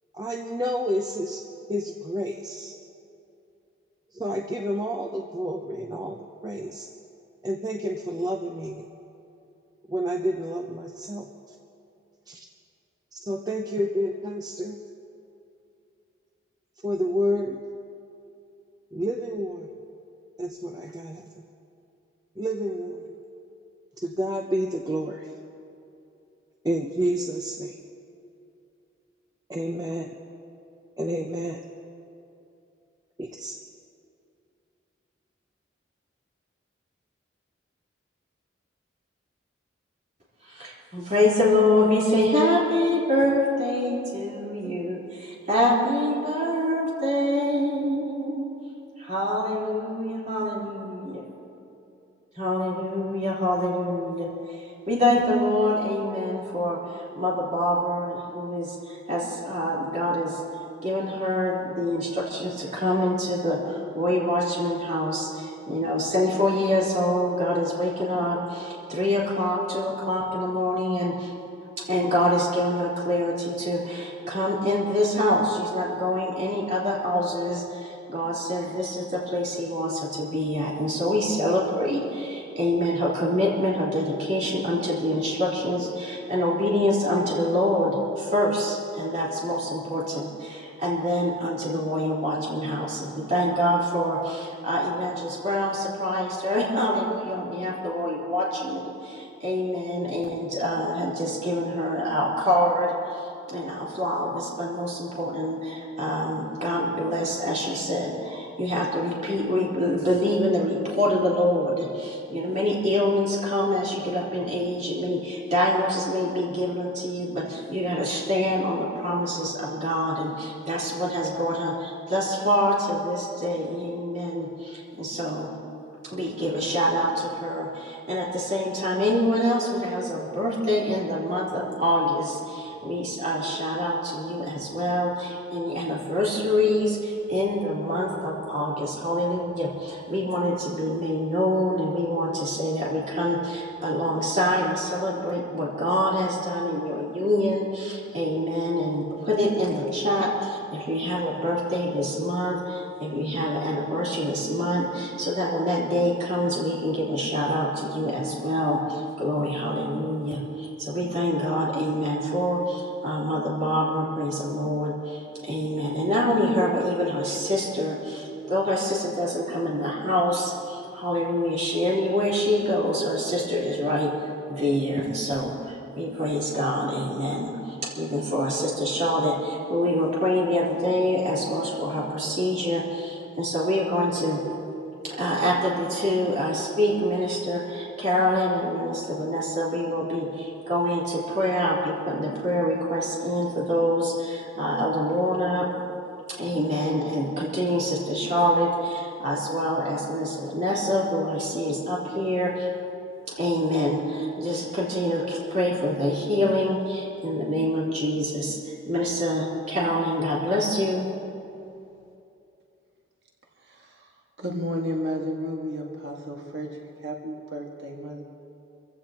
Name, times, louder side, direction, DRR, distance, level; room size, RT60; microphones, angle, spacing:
voice 1, 0.1-1.4 1.7-2.8 4.1-6.9 7.4-8.8 9.9-11.6 12.3-12.5 13.1-14.8 16.8-17.6 18.9-19.7 20.4-21.3 22.4-23.1 24.0-25.3 26.6-27.8 29.5-30.2 31.0-31.6 33.2-33.6, equal, 20° right, 2 dB, 0.7 m, -29 dB
voice 2, 40.4-48.5 49.0-51.2 52.4-54.3 54.9-60.4 60.8-71.3 71.9-103.2 103.5-125.5 126.1-174.1 174.5-184.4 185.0-195.7 196.4-202.7 203.3-208.6 208.8-211.0, left 1 dB, 40° right, -5 dB, 4.0 m, -26 dB
voice 3, 213.7-214.1 214.4-216.7 217.0-218.2, equal, 75° right, 0 dB, 1.8 m, -32 dB
29.0 x 16.0 x 3.0 m, 2.7 s
head